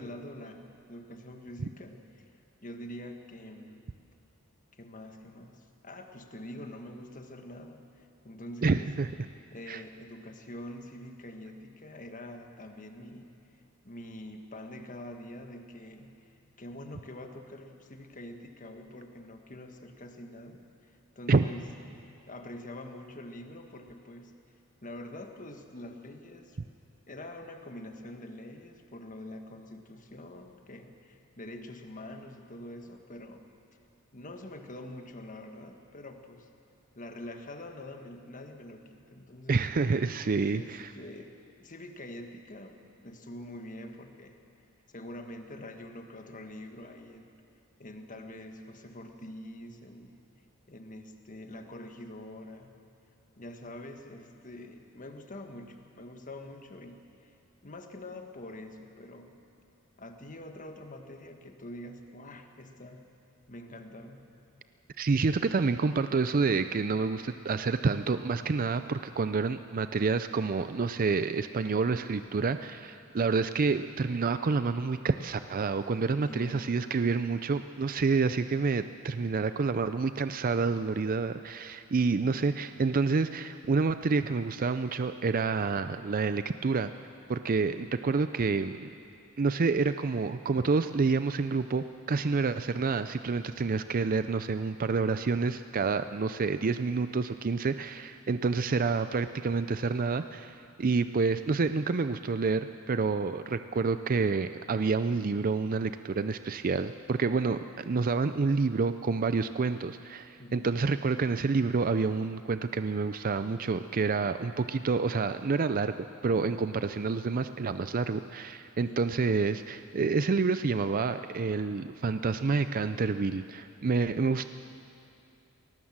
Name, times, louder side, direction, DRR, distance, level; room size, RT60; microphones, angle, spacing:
voice 1, 0.0-2.3 2.6-3.9 4.7-8.9 9.5-13.3 13.8-16.3 16.6-21.7 22.3-24.3 24.8-26.6 27.1-33.4 34.1-36.5 36.9-39.6 40.5-41.3 41.6-44.3 44.9-47.3 47.8-50.1 50.7-52.7 53.4-57.3 57.6-59.4 60.0-63.0 63.5-64.2 76.2-77.0 110.4-110.8 118.8-119.0, left 1 dB, 40° left, 5 dB, 1.6 m, -45 dB
voice 2, 8.6-9.1 9.7-9.8 21.3-21.4 39.5-40.9 65.0-86.9 87.3-88.9 89.4-115.9 116.2-124.4, right 4 dB, 40° right, 11 dB, 0.5 m, -28 dB
21.5 x 18.5 x 7.4 m, 2.5 s
head